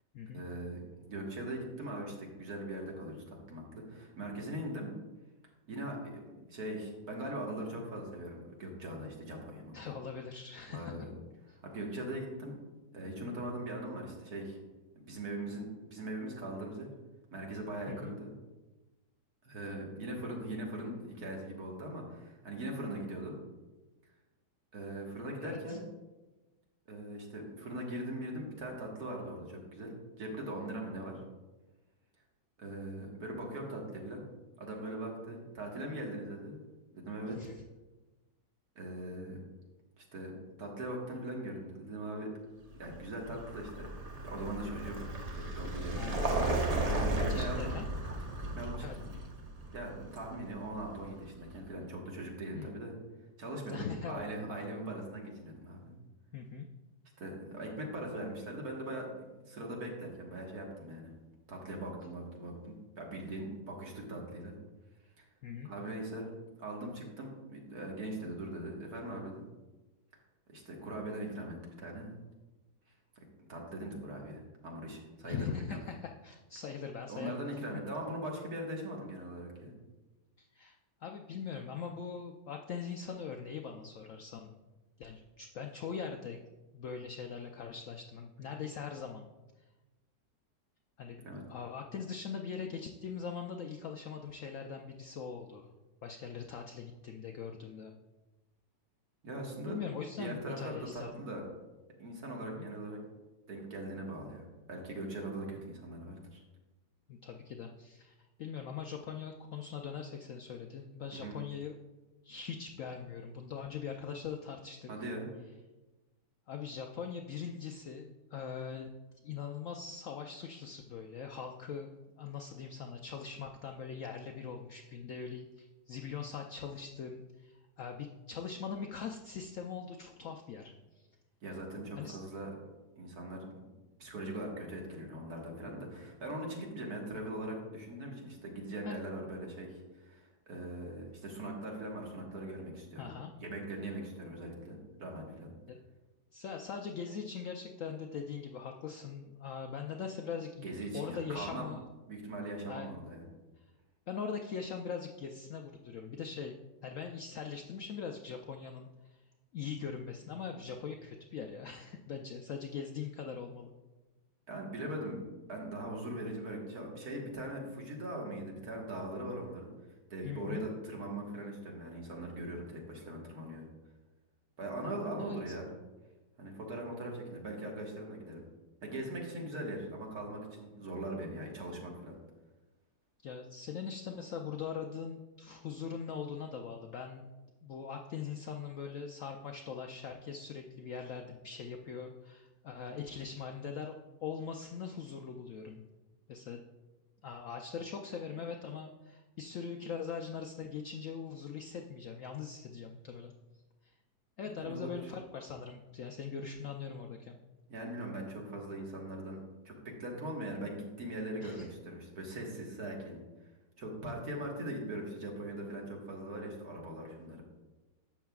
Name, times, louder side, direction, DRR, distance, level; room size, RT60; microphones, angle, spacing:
voice 1, 0.3-4.9 5.7-6.2 6.5-9.9 10.7-11.2 11.6-12.5 12.9-14.6 15.0-16.9 17.3-18.3 19.4-23.4 24.7-25.8 26.9-29.9 30.2-31.2 32.6-34.2 34.6-36.6 36.9-37.4 38.8-39.4 40.0-40.3 40.6-42.3 42.8-43.9 44.2-45.0 45.6-46.0 46.8-47.7 48.5-49.0 49.7-52.9 53.4-55.9 57.2-59.1 59.5-61.1 61.5-64.5 65.2-65.3 65.6-66.3 66.6-69.5 70.5-72.1 73.5-75.8 77.1-79.7 91.2-91.4 99.2-99.8 100.2-101.4 102.0-103.0 103.5-106.4 111.1-111.4 114.9-115.3 131.4-132.5 133.0-133.4 134.0-145.5 150.6-151.7 152.1-153.2 164.5-165.2 165.5-169.7 170.1-173.6 174.6-175.7 176.4-178.4 178.8-182.2 204.4-205.1 207.7-213.2 213.8-217.4, right 1 dB, 60° right, 0 dB, 1.9 m, -41 dB
voice 2, 9.7-10.9 11.5-11.6 17.9-18.1 25.4-25.8 37.3-37.5 45.9-46.4 47.1-47.8 48.8-48.9 52.5-52.8 53.7-54.2 56.3-56.7 65.4-65.7 75.2-77.4 80.4-84.5 85.0-86.4 86.7-89.3 91.0-91.2 91.5-95.7 96.0-97.9 99.7-101.2 102.4-102.7 107.1-108.1 108.4-111.7 112.2-114.9 116.5-118.9 119.2-121.9 122.2-131.1 132.0-132.2 138.8-138.9 143.0-143.3 145.7-145.8 146.3-151.9 152.7-152.9 154.1-156.6 156.8-158.9 159.5-163.7 170.2-170.6 175.2-175.5 183.2-187.3 187.6-194.0 194.2-195.8 196.3-196.6 197.2-203.3 203.8-203.9 204.4-207.3 211.4-211.7, left 6 dB, 70° left, 4 dB, 0.7 m, -41 dB
Vehicle, 42.7-51.5, right 2 dB, 40° right, 0.5 m, -35 dB
11.5 x 7.2 x 2.3 m, 1.1 s
omnidirectional pair, 1.9 m